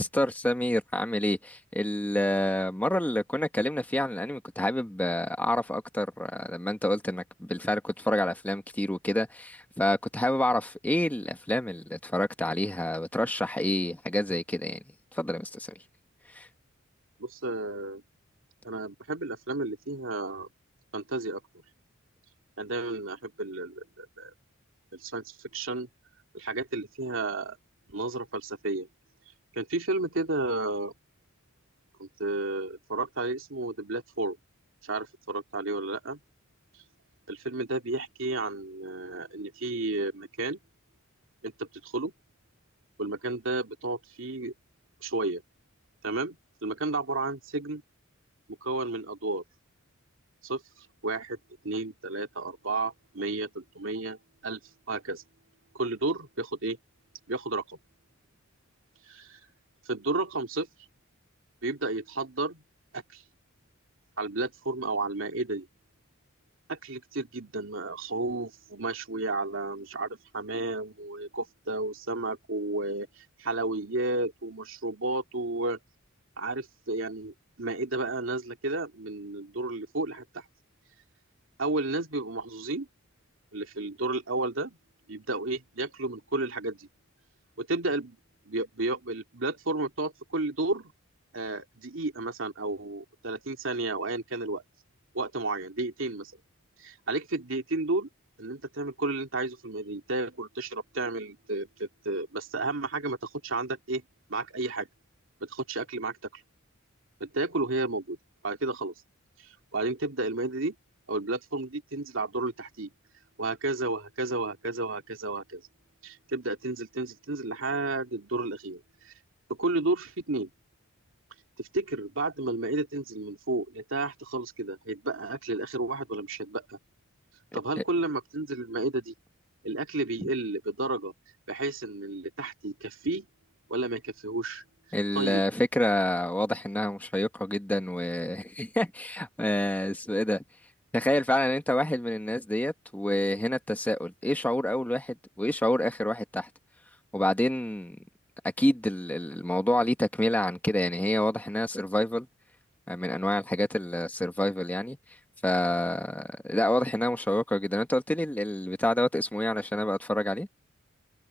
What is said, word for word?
مستر سمير عامل ايه؟ المرة اللي كنا اتكلمنا فيها عن الانمي كنت حابب آه، اعرف اكتر، آه، لما انت قلت انك بالفعل كنت بتتفرج على افلام كتير وكده. فكنت حابب اعرف ايه الافلام اللي اتفرجت عليها، بترشح ايه حاجات زي كده يعني. اتفضل يا مستر سمير. بص آه، انا بحب الافلام اللي فيها فانتازيا اكتر. يعني دايما احب الساينس فيكشن، الحاجات اللي فيها نظرة فلسفية. كان في فيلم كده كنت آه، اتفرجت عليه اسمه ذا بلاتفورم. مش عارف اتفرجت عليه ولا لا. الفيلم ده بيحكي عن آه، ان في مكان انت بتدخله، والمكان ده بتقعد فيه شوية. تمام. المكان ده عبارة عن سجن مكون من أدوار: صفر، واحد، اتنين، تلاتة، أربعة، مية، تلتمية، ألف، وهكذا. كل دور بياخد إيه؟ بياخد رقم. في الدور رقم صفر بيبدأ يتحضر أكل على البلاتفورم أو على المائدة دي. أكل كتير جدا، خروف ومشوي على مش عارف حمام وكفتة وسمك وحلويات ومشروبات وعارف يعني. مائدة بقى نازلة كده من الدور اللي فوق لحد تحت. أول ناس بيبقوا محظوظين اللي في الدور الأول ده يبدأوا إيه ياكلوا من كل الحاجات دي. وتبدأ الب- بي- بي- البلاتفورم بتقعد في كل دور آه، دقيقة مثلا أو ثلاثين ثانية أو أيا كان الوقت. وقت معين دقيقتين مثلا. عليك في الدقيقتين دول إن أنت تعمل كل اللي أنت عايزه في المائدة دي، تاكل، تشرب، تعمل ت... ت... ت... بس أهم حاجة ما تاخدش عندك إيه معاك أي حاجة. ما تاخدش أكل معاك تاكله. أنت تاكل وهي موجودة. بعد كده خلاص. وبعدين تبدأ المائدة دي أو البلاتفورم دي تنزل على الدور اللي تحتيه، وهكذا وهكذا وهكذا وهكذا وهكذا. تبدأ تنزل تنزل تنزل لحد الدور الأخير. في كل دور فيه اتنين. تفتكر بعد ما المائدة تنزل من فوق لتحت خالص كده هيتبقى أكل لآخر واحد ولا مش هيتبقى؟ طب هل كل ما بتنزل المائدة دي الأكل بيقل بدرجة بحيث إن اللي تحت يكفيه ولا ما يكفيهوش؟ طيب. الفكرة واضح انها مشيقة جدا و آه، اسمه ايه ده. تخيل فعلا ان انت واحد من الناس ديت، وهنا التساؤل: ايه شعور اول واحد وايه شعور اخر واحد تحت؟ وبعدين اكيد ال- ال- الموضوع ليه تكملة عن كده يعني. هي واضح انها سيرفايفل، من انواع الحاجات السيرفايفل يعني. ف لا، واضح انها مشوقة جدا. انت قلت لي ال- البتاع دوت اسمه ايه علشان ابقى اتفرج عليه؟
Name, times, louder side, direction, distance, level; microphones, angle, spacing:
voice 1, 0.0-14.8 15.1-15.7 16.3-16.5 134.9-140.4 140.9-146.5 147.1-148.0 148.6-152.3 152.9-155.0 155.4-160.5, left 1 dB, 10° left, 1.1 m, -28 dB
voice 2, 17.2-18.0 18.6-20.5 20.9-21.4 22.6-24.3 24.9-25.9 26.3-27.6 27.9-28.9 29.5-30.9 32.0-34.4 34.8-36.2 37.3-40.6 41.4-42.1 43.0-44.5 45.0-45.4 46.0-46.4 46.6-47.8 48.6-49.4 50.4-51.4 51.6-54.2 54.4-54.6 54.9-55.2 55.7-56.8 57.3-57.8 59.1-59.4 59.9-60.7 61.6-62.6 62.9-63.2 64.2-65.7 66.7-75.8 76.4-80.4 81.6-82.9 83.5-84.8 85.1-86.9 87.6-88.2 88.5-90.9 91.3-94.6 95.1-96.3 96.8-98.1 98.4-104.0 104.3-104.9 105.4-106.4 107.2-108.2 108.4-108.9 109.4-110.8 111.1-112.9 113.4-115.6 116.0-119.1 119.5-120.5 121.6-126.8 127.5-129.1 129.6-131.1 131.5-133.3 133.7-134.6 135.1-135.4, right 2 dB, 70° right, 2.7 m, -32 dB
head